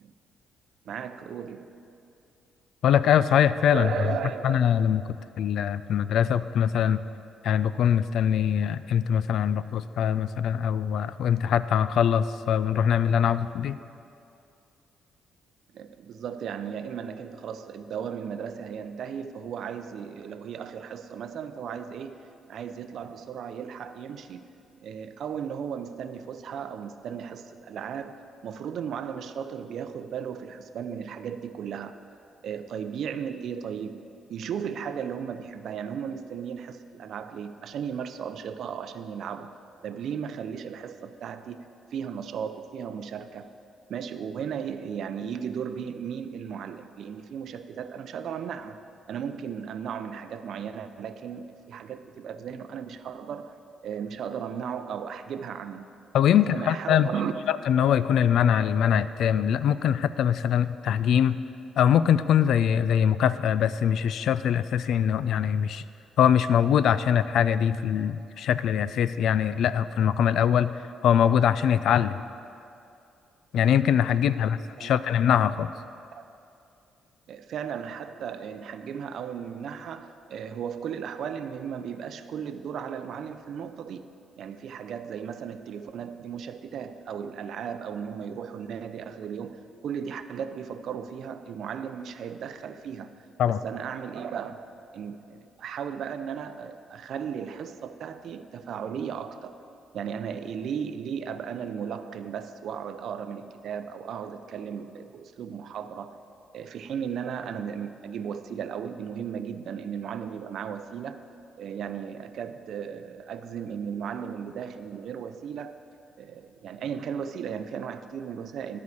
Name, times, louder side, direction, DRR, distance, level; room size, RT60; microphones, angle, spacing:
voice 1, 0.9-1.7 3.7-4.7 15.7-22.2 22.5-24.5 24.8-32.0 32.4-34.0 34.3-39.6 39.8-41.6 41.9-43.5 43.9-48.8 49.1-53.5 53.8-55.9 56.3-57.3 74.8-75.0 76.1-76.2 77.3-84.1 84.4-94.7 94.9-99.5 99.9-106.2 106.5-111.2 111.6-115.8 116.2-118.8, right 7 dB, 70° right, 10 dB, 0.5 m, -35 dB
voice 2, 2.8-4.1 4.4-5.0 5.4-7.0 7.4-13.8 56.1-57.1 57.5-61.4 61.8-65.8 66.2-70.7 71.0-72.2 73.5-75.7 93.4-93.6, left 9 dB, 75° left, 15 dB, 0.3 m, -23 dB
12.0 x 4.7 x 8.4 m, 2.6 s
cardioid pair, 90°, 0 cm